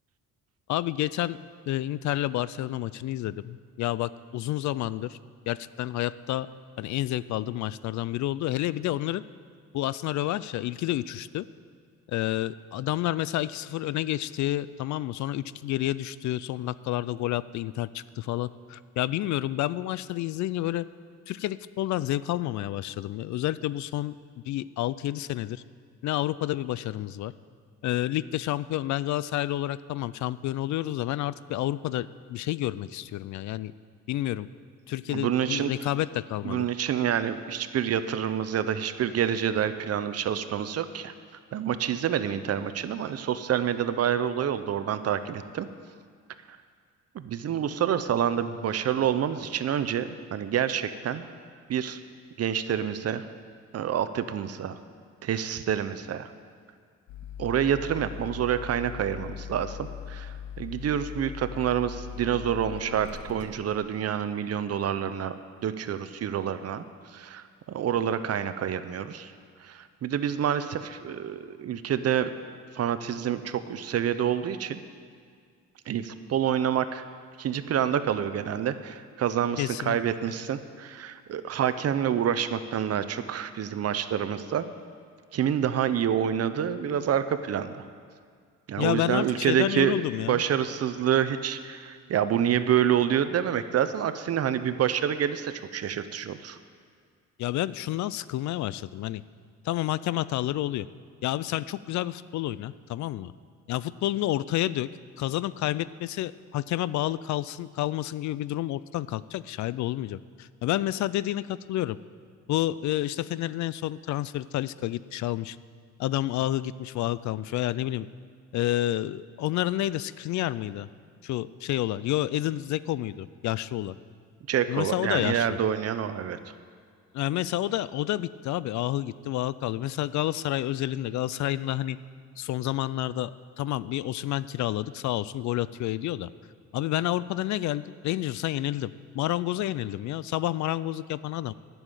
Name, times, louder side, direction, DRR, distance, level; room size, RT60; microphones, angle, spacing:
voice 1, 0.7-1.4 1.7-5.2 5.5-6.5 6.8-9.2 9.7-11.4 12.1-20.9 21.3-24.1 24.5-25.6 26.0-27.3 27.8-33.7 34.1-34.5 34.9-36.6 79.6-80.0 88.8-90.4 97.4-99.2 99.6-100.9 101.2-103.3 103.7-104.9 105.2-112.0 112.5-115.6 116.0-118.1 118.5-120.9 121.2-124.0 124.7-125.6 127.1-132.0 132.4-133.3 133.6-136.3 136.7-141.5, left 14 dB, 70° left, 17 dB, 0.4 m, -29 dB
voice 2, 35.1-35.7 36.4-41.1 41.5-45.7 47.1-51.2 51.7-52.0 52.4-53.2 53.7-54.8 55.2-56.3 57.4-66.8 67.1-69.3 69.6-72.3 72.7-74.8 75.9-77.0 77.4-84.7 85.3-87.8 88.7-96.6 124.5-126.4, right 9 dB, 55° right, 12 dB, 0.7 m, -27 dB
sound 1, 57.1-63.5, left 8 dB, 90° left, 1.1 m, -40 dB
10.5 x 7.0 x 9.1 m, 2.1 s
cardioid pair, 90°, 30 cm